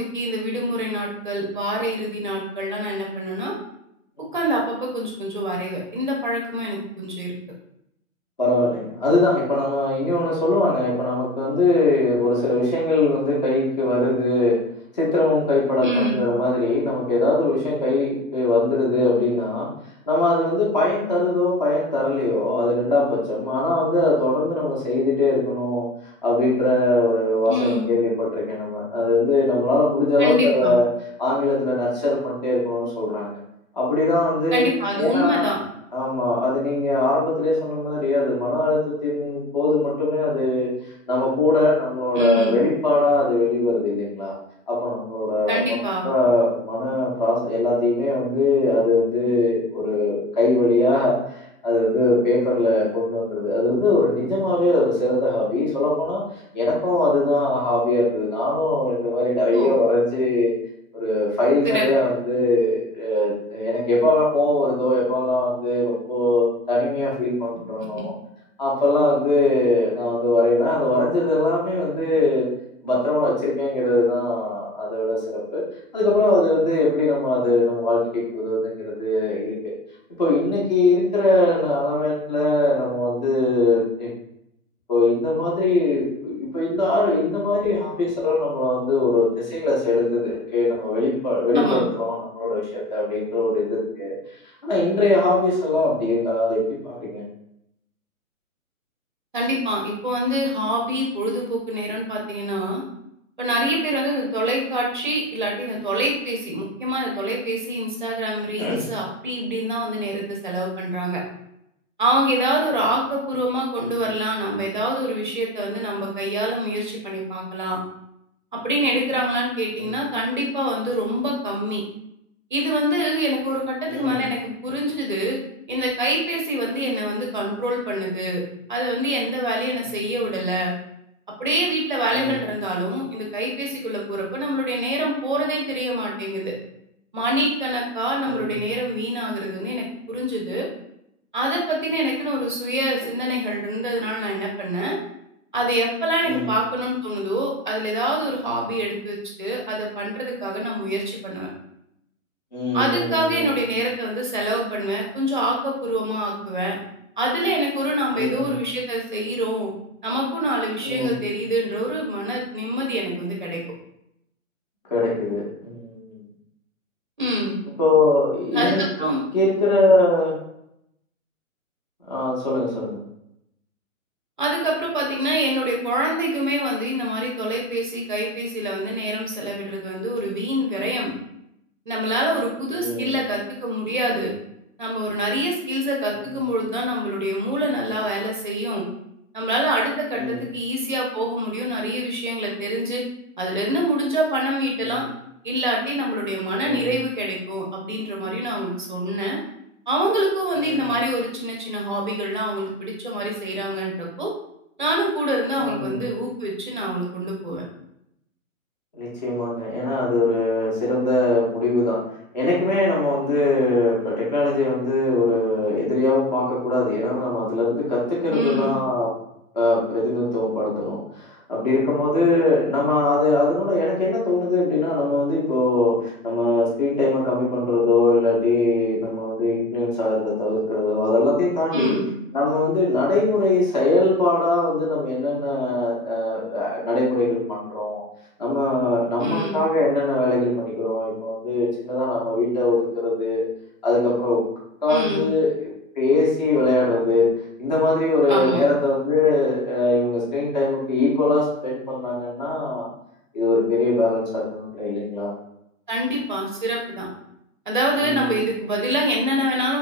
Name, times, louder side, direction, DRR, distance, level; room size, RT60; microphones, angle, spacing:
voice 1, 0.0-3.5 4.3-7.4 15.8-16.2 27.5-28.0 30.2-30.7 34.5-35.6 42.2-42.6 45.5-46.0 59.5-59.7 61.6-61.9 91.5-91.8 99.3-102.8 103.4-111.2 112.0-117.8 118.5-121.8 122.5-125.4 125.7-128.4 128.7-130.7 131.4-136.5 137.1-140.7 141.3-145.0 145.5-151.5 152.7-156.8 157.2-159.7 160.0-163.6 167.2-167.6 168.5-169.2 174.4-181.1 181.9-184.3 184.8-188.8 189.3-193.0 193.4-195.0 195.4-199.4 199.9-204.3 204.8-207.6 218.3-218.8 231.7-232.1 239.2-239.6 244.9-245.3 248.3-248.7 255.9-257.1 257.7-259.8, equal, 35° right, -1 dB, 0.4 m, -25 dB
voice 2, 8.4-14.6 14.9-19.7 20.1-25.9 26.2-30.9 31.2-33.4 33.7-34.7 34.9-35.5 35.9-40.7 41.1-44.3 44.7-45.8 46.0-51.1 51.6-56.2 56.5-60.5 60.9-68.1 68.6-72.5 72.8-75.6 75.9-79.6 80.2-84.1 84.9-94.1 94.6-97.2 108.6-108.9 119.8-119.9 123.9-124.3 132.1-132.4 138.2-138.6 146.2-146.5 152.5-153.6 158.1-158.5 160.8-161.2 164.9-166.2 167.8-168.8 169.3-170.4 172.1-173.0 182.8-183.2 186.1-186.4 190.1-190.4 194.8-194.9 196.6-196.9 200.6-200.9 205.6-206.0 208.9-212.0 212.3-219.1 219.5-232.0 232.3-238.0 238.4-243.4 243.8-244.4 244.8-247.3 247.6-252.9 253.3-255.3 258.0-258.4, left 2 dB, 35° left, -5 dB, 0.4 m, -21 dB
2.7 x 2.2 x 2.5 m, 0.77 s
hypercardioid pair, 165°, 42 cm